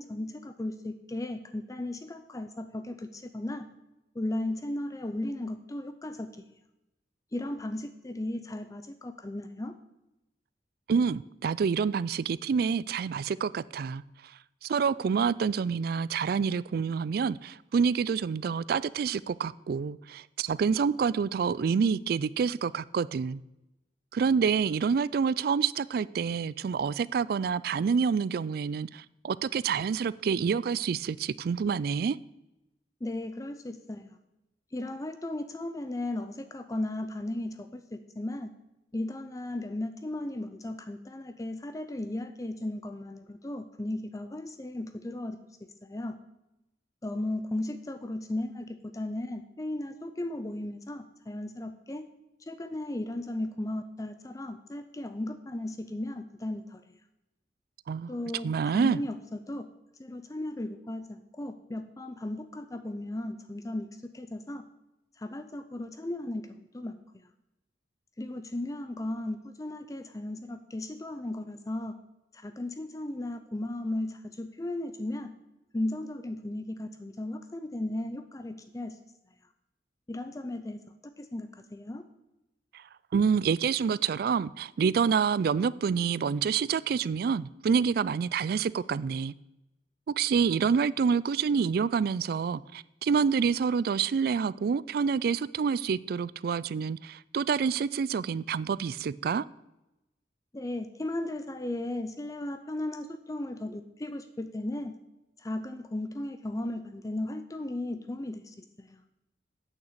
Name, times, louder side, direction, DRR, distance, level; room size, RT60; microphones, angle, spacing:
voice 1, 0.0-3.7 4.1-6.5 7.3-9.7 33.0-34.2 34.7-38.5 38.9-45.4 45.8-46.2 47.0-52.1 52.5-56.9 58.1-59.2 59.5-59.7 60.0-64.7 65.2-67.3 68.2-72.0 72.3-75.3 75.7-79.0 80.1-82.0 100.5-104.9 105.4-109.0, left 1 dB, 20° left, 10 dB, 0.5 m, -36 dB
voice 2, 10.9-14.0 14.6-23.4 24.1-32.2 57.9-58.1 58.4-59.0 82.7-82.8 83.1-89.3 90.1-99.5, right 6 dB, 55° right, 19 dB, 0.3 m, -27 dB
8.9 x 6.5 x 7.9 m, 0.94 s
head